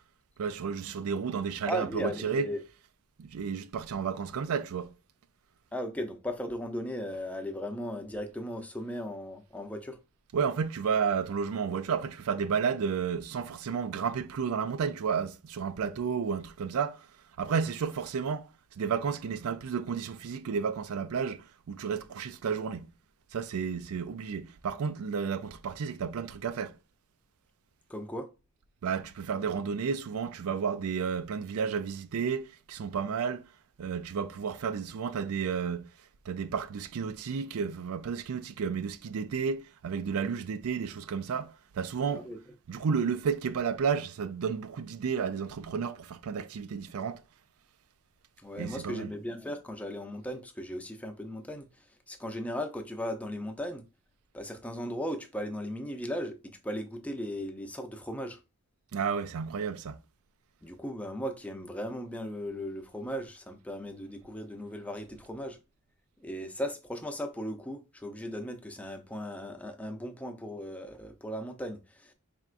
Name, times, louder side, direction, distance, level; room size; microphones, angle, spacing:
voice 1, 0.4-2.5 3.2-4.9 10.3-17.1 17.4-18.5 18.8-22.9 23.3-26.8 28.8-33.5 33.8-35.9 36.3-42.3 42.7-47.2 48.6-49.1 58.9-60.0, right 6 dB, 80° right, 0.4 m, -32 dB
voice 2, 1.7-2.6 5.7-10.0 27.9-28.3 42.1-42.4 48.4-51.6 52.1-53.8 54.3-56.4 56.6-58.4 60.6-65.6 66.2-72.1, equal, 5° left, 0.5 m, -37 dB
4.3 x 3.4 x 2.5 m
head